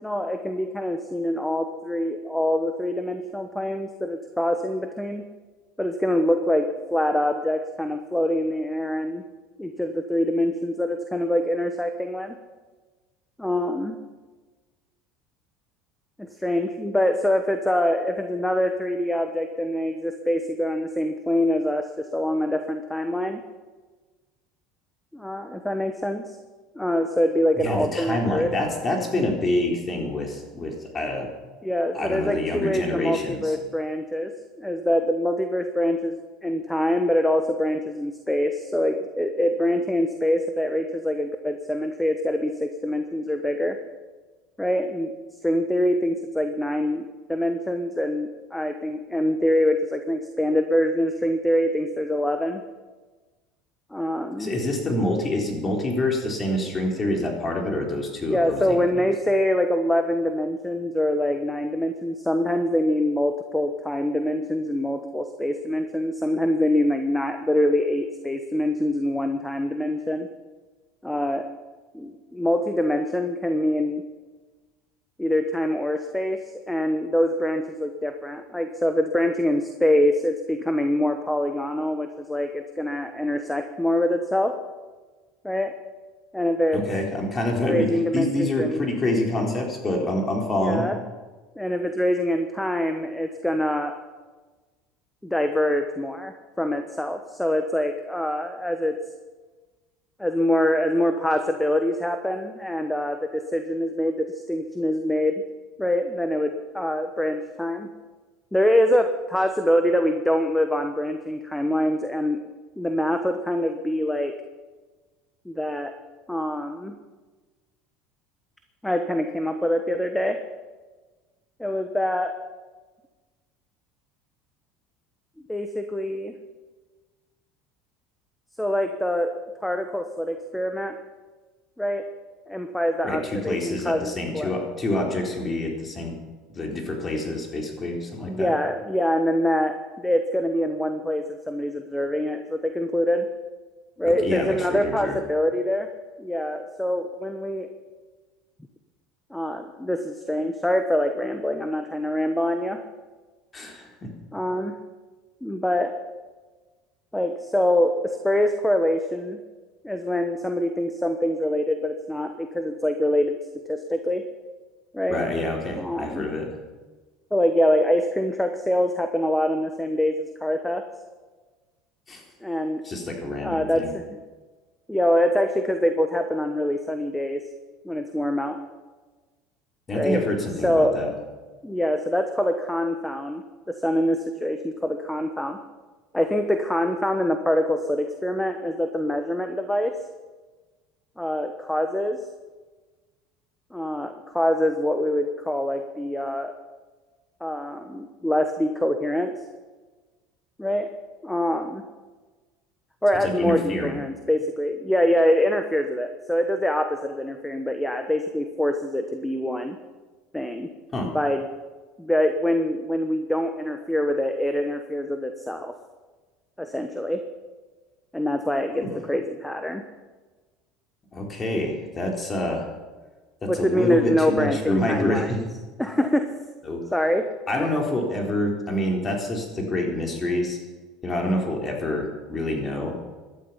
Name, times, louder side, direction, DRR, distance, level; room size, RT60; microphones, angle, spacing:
voice 1, 0.0-5.2 5.8-9.2 9.6-12.4 13.4-14.0 16.2-23.4 25.1-26.4 26.7-28.5 31.6-34.3 34.6-43.8 44.6-45.1 45.4-52.6 53.9-54.5 58.3-70.3 71.0-71.5 71.9-74.0 75.2-76.4 76.7-84.6 85.4-85.7 86.3-86.8 87.7-88.9 90.6-91.0 91.6-94.0 95.2-99.0 100.2-105.4 105.8-107.9 108.5-112.4 112.8-114.3 115.4-115.9 116.3-117.0 118.8-120.4 121.6-122.4 125.5-126.3 128.6-129.3 129.6-131.0 131.8-132.1 132.5-134.5 138.2-139.8 140.0-143.3 144.0-145.9 146.2-147.7 149.3-152.8 154.3-154.7 155.4-155.9 157.1-159.4 159.8-164.3 164.9-165.2 165.8-166.3 167.3-170.8 172.4-172.8 173.4-174.2 174.9-177.4 177.8-178.6 179.9-180.2 180.6-181.0 181.6-185.6 186.1-189.9 191.2-192.2 193.7-196.5 197.4-199.4 200.6-200.9 201.2-201.8 203.0-209.8 210.3-210.7 211.0-211.5 212.0-215.7 216.6-217.2 218.1-219.8 223.5-225.4 225.8-226.3 226.9-227.3 227.6-227.8, left 1 dB, 5° left, 6 dB, 1.2 m, -24 dB
voice 2, 27.6-31.3 31.9-33.6 54.4-59.1 86.7-90.9 133.0-136.1 136.5-138.5 144.0-145.2 153.5-154.1 165.1-166.6 172.1-172.2 172.8-173.9 179.9-181.1 203.2-204.0 210.9-211.1 218.7-218.9 221.1-222.7 223.4-225.4 226.6-226.8 227.5-230.6 231.0-232.9, left 1 dB, 25° left, 1 dB, 3.9 m, -27 dB
17.5 x 12.0 x 5.7 m, 1.3 s
supercardioid pair, 115°, 0 cm